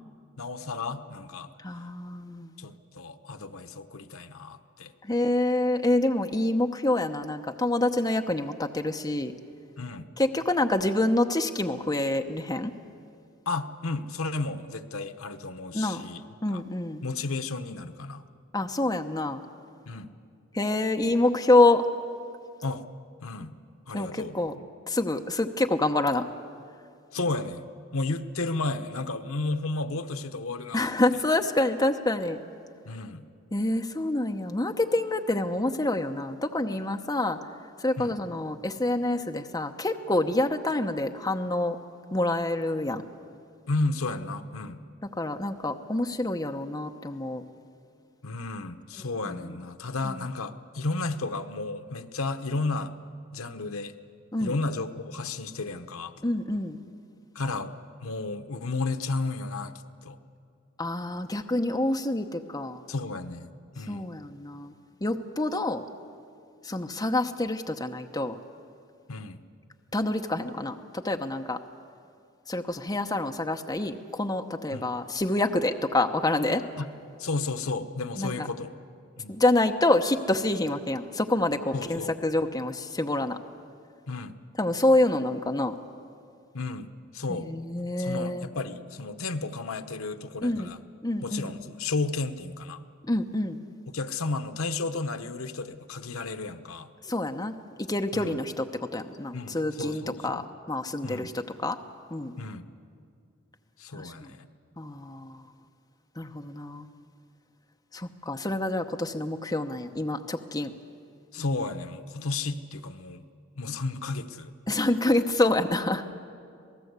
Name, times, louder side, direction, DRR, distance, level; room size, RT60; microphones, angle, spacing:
voice 1, 0.4-1.5 2.6-4.9 9.8-10.1 13.5-16.2 16.5-16.6 17.0-18.2 19.9-20.1 22.6-22.8 23.2-23.5 23.9-24.4 27.1-27.7 27.9-30.9 32.9-33.2 38.0-38.2 43.7-44.8 48.2-52.9 53.3-53.9 54.4-56.1 57.3-57.7 58.0-59.7 60.0-60.2 62.9-64.1 69.1-69.4 74.7-74.9 76.8-76.9 77.2-78.7 79.2-79.4 81.7-82.1 84.1-84.4 86.5-86.9 87.1-87.5 88.0-90.8 91.2-92.8 93.9-96.9 98.1-98.4 99.3-100.5 101.0-101.3 102.4-102.7 103.8-104.5 111.3-113.2 113.6-114.5, left 3 dB, 80° left, 9 dB, 1.0 m, -33 dB
voice 2, 1.6-2.5 5.0-9.3 10.2-12.7 15.7-16.0 16.4-17.0 18.5-19.4 20.5-21.8 23.9-24.5 24.9-26.2 30.7-32.4 33.5-37.4 37.8-41.8 42.1-43.0 45.2-47.4 49.3-49.5 50.0-50.2 54.3-54.5 56.2-56.8 60.8-62.8 63.9-64.7 65.0-65.8 66.6-68.4 69.9-71.6 72.5-76.6 78.2-78.5 79.3-83.4 84.6-85.7 87.3-88.5 90.4-90.7 91.0-91.5 93.1-93.6 97.1-97.5 97.8-98.7 98.9-101.8 102.1-102.3 104.0-104.3 104.8-105.5 106.2-106.9 107.9-110.7 114.7-116.0, left 2 dB, 20° left, 4 dB, 0.8 m, -27 dB
27.0 x 18.5 x 8.1 m, 2.3 s
head